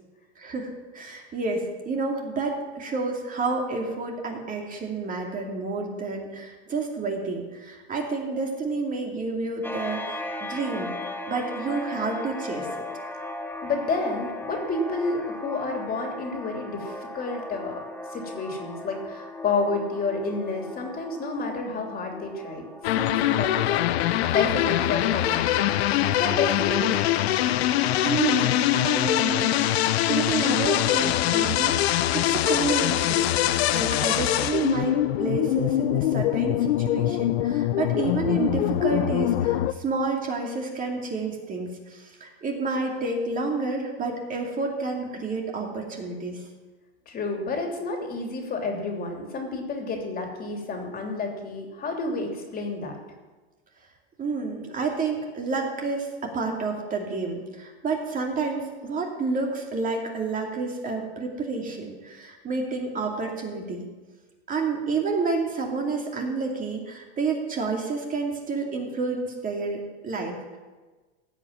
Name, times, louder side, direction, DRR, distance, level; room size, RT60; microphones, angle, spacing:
voice 1, 0.4-10.9 11.3-12.7 27.5-29.6 30.1-33.3 33.7-46.4 54.2-63.9 64.5-70.6, right 4 dB, 25° right, 1 dB, 2.6 m, -29 dB
sound 1, 9.6-26.9, left 2 dB, 5° left, 1.1 m, -38 dB
voice 2, 13.6-17.8 18.1-22.7 22.9-23.8 24.3-25.5 26.1-26.9 47.1-52.9, left 3 dB, 30° left, 2 dB, 2.9 m, -30 dB
sound 2, 22.8-39.7, left 13 dB, 75° left, 0.8 m, -23 dB
16.0 x 5.9 x 9.6 m, 1.3 s
supercardioid pair, 125°, 31 cm